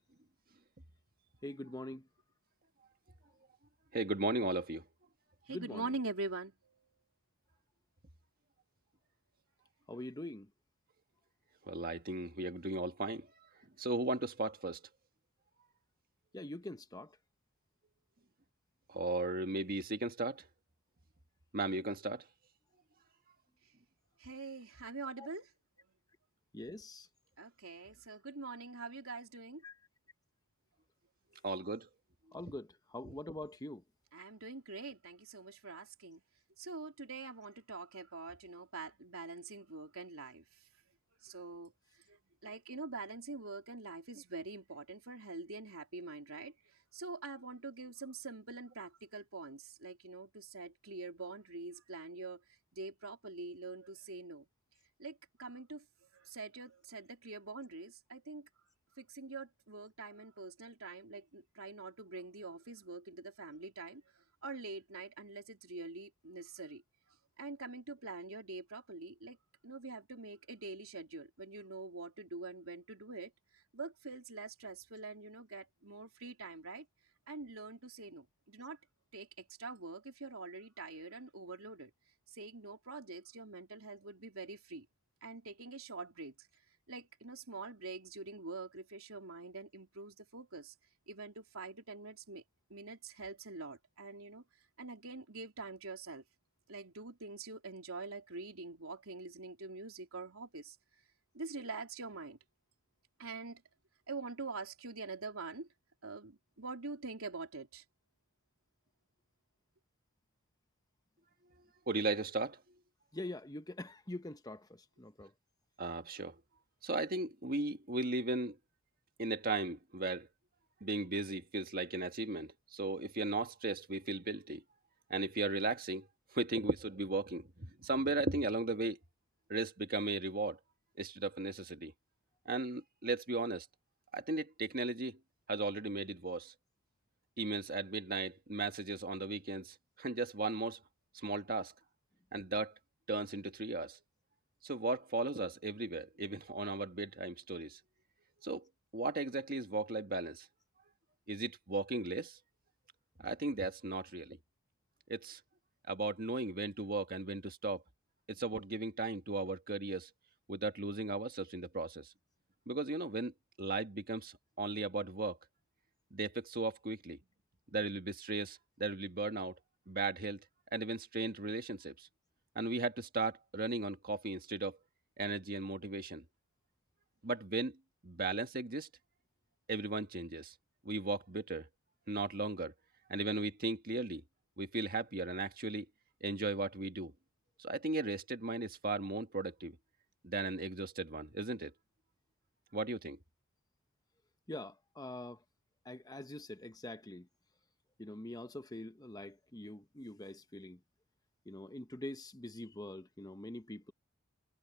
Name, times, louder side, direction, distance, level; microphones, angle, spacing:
voice 1, 1.4-2.1 5.5-5.9 9.9-10.5 16.3-17.2 25.2-25.3 26.5-27.1 29.6-29.8 32.3-33.8 113.1-115.3 194.5-195.4 195.8-197.3 198.0-200.8 201.4-203.9, left 1 dB, 15° left, 1.0 m, -45 dB
voice 2, 3.9-4.8 11.7-13.3 13.8-14.8 18.9-20.5 21.5-22.2 31.4-31.9 111.9-112.6 115.8-116.4 116.8-118.6 119.2-120.3 120.8-124.6 125.1-126.1 126.3-129.0 129.5-130.6 131.0-131.9 132.5-133.7 134.1-135.2 135.5-136.5 137.4-140.8 141.2-141.7 142.3-142.7 143.1-144.0 144.6-147.8 148.4-148.6 148.9-150.5 151.3-152.4 153.2-154.4 155.1-155.4 155.9-157.8 158.3-160.1 160.5-162.1 162.7-163.3 163.6-165.4 166.1-167.2 167.7-169.5 169.9-170.4 170.7-172.1 172.6-174.8 175.2-176.2 177.2-177.8 178.0-178.9 179.7-180.5 180.9-181.7 182.1-182.7 183.1-184.2 184.6-185.9 186.2-187.1 187.6-189.8 190.2-191.7 192.7-193.2, right 2 dB, 45° right, 1.7 m, -36 dB
voice 3, 5.5-6.9 24.2-25.5 27.4-29.6 34.1-36.2 36.6-40.4 41.2-41.7 42.1-46.5 46.9-52.4 52.7-54.5 55.0-55.8 56.1-58.5 59.0-64.0 64.4-66.8 67.4-69.4 69.6-76.8 77.3-78.8 79.1-81.9 82.3-84.8 85.2-86.3 86.9-90.7 91.1-92.4 92.7-94.4 94.8-96.2 96.7-100.8 101.3-102.4 103.2-103.6 104.1-105.7 106.0-107.8, right 3 dB, 80° right, 3.3 m, -45 dB
head